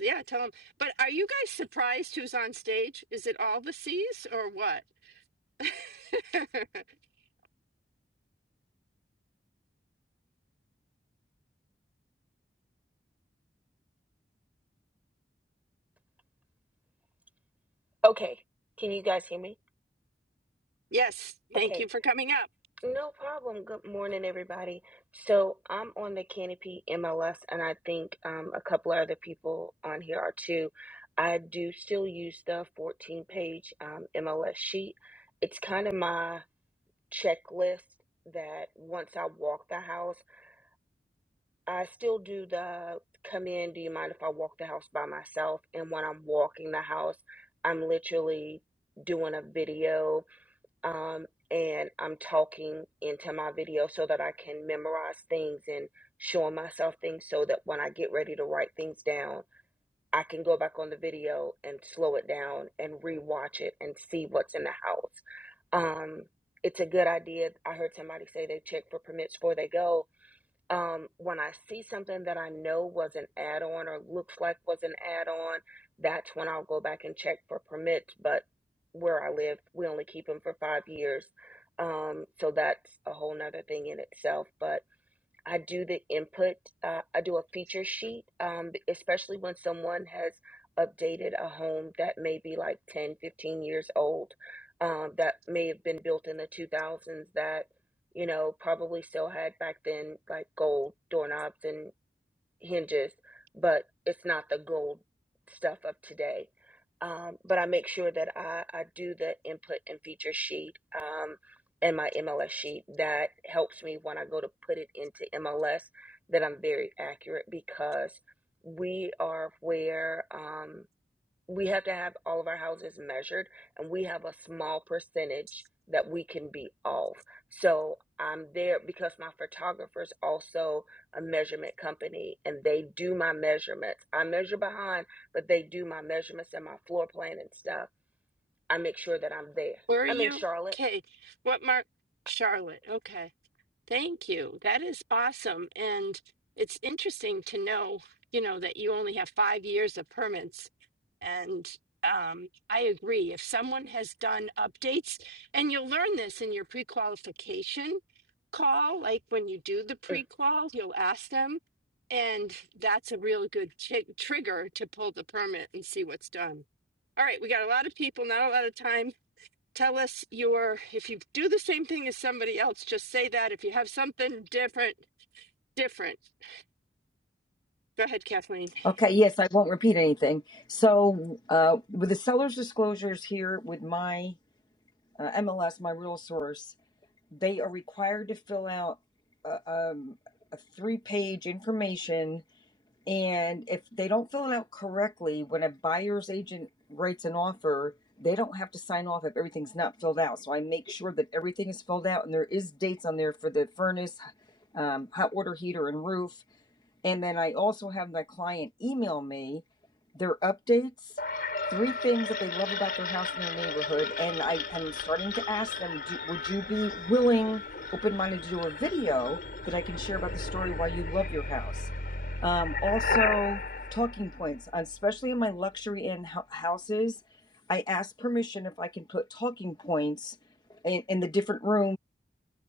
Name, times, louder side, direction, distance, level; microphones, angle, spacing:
voice 1, 0.0-4.8 5.6-5.9 6.1-6.6 20.9-22.5 139.9-140.4 140.7-141.8 142.3-143.3 143.9-146.2 146.6-148.1 148.3-150.7 151.2-151.8 152.0-158.0 158.5-161.6 162.1-166.6 167.2-169.1 169.7-174.9 175.8-176.2 176.4-176.6 178.0-178.9, right 3 dB, 65° right, 2.9 m, -30 dB
voice 2, 18.0-18.4 18.8-19.5 21.7-21.8 22.8-36.4 37.1-37.8 38.3-40.5 41.7-48.6 49.0-50.4 50.8-59.4 60.1-66.3 66.6-70.0 70.7-78.4 78.9-82.8 83.1-84.8 85.5-86.6 86.8-97.6 98.1-101.9 102.6-105.0 105.5-106.5 107.0-111.6 111.8-118.2 118.6-120.9 121.5-137.9 138.7-139.8 140.1-140.8 160.1-160.2, equal, 10° right, 6.9 m, -33 dB
voice 3, 178.8-184.3 185.2-186.7 187.3-189.0 189.4-190.1 190.5-192.4 193.1-197.9 198.2-204.3 204.7-206.4 207.0-209.6 210.1-211.1 211.7-217.6 217.9-219.4 219.7-221.9 222.4-223.6 223.9-227.2 227.7-230.4 230.8-232.0, left 1 dB, 25° left, 1.2 m, -29 dB
sound 1, 211.2-225.1, left 4 dB, 50° left, 6.4 m, -34 dB
head